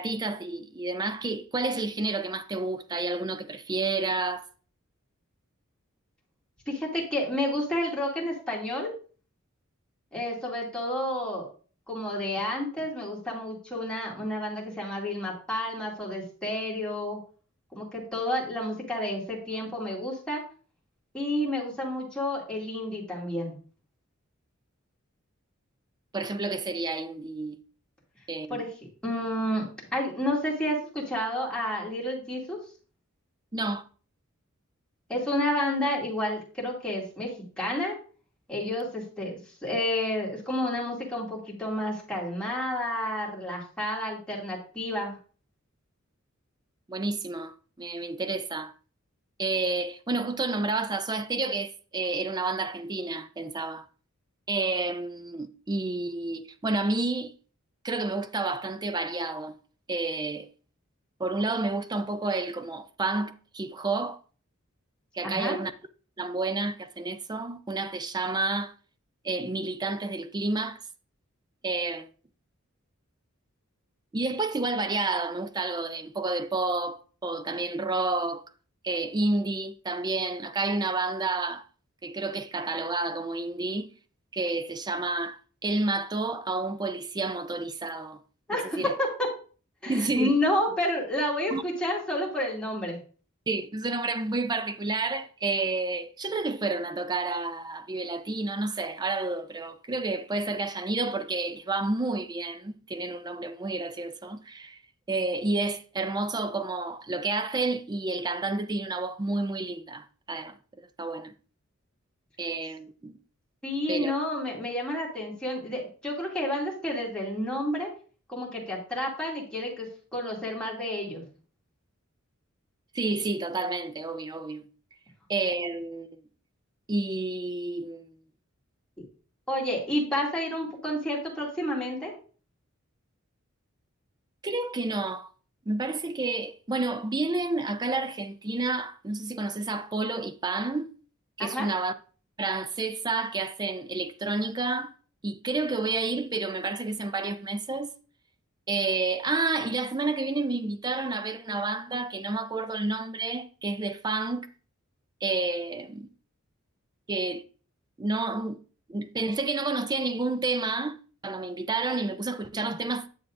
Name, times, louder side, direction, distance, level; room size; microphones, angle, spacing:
voice 1, 0.0-4.5 26.1-27.6 28.3-28.6 33.5-33.8 46.9-48.7 49.4-53.9 54.5-57.3 57.8-59.5 59.9-60.5 61.2-64.2 65.1-65.7 66.2-68.7 69.2-70.8 71.6-72.1 74.1-78.4 78.8-81.6 82.0-83.9 84.3-88.2 88.8-88.9 89.9-90.3 91.5-91.6 93.5-104.8 105.1-110.6 111.0-111.3 112.4-113.2 113.9-114.1 122.9-124.7 125.3-126.2 126.9-128.1 134.4-135.3 135.7-140.9 141.4-141.9 142.4-144.9 145.2-147.9 148.7-154.5 155.2-156.1 157.1-157.4 158.0-158.6 158.9-160.9 161.2-163.1, right 3 dB, 20° right, 0.5 m, -30 dB
voice 2, 6.7-8.9 10.1-11.5 11.9-17.2 17.7-20.4 21.1-23.5 28.5-28.7 29.0-29.7 29.9-32.6 35.1-37.3 37.6-38.0 38.5-39.3 39.6-45.2 65.2-65.6 88.5-89.3 89.8-93.0 113.6-117.9 118.3-121.2 129.5-132.1 141.4-141.7, left 1 dB, 5° left, 2.4 m, -30 dB
9.7 x 7.1 x 2.6 m
head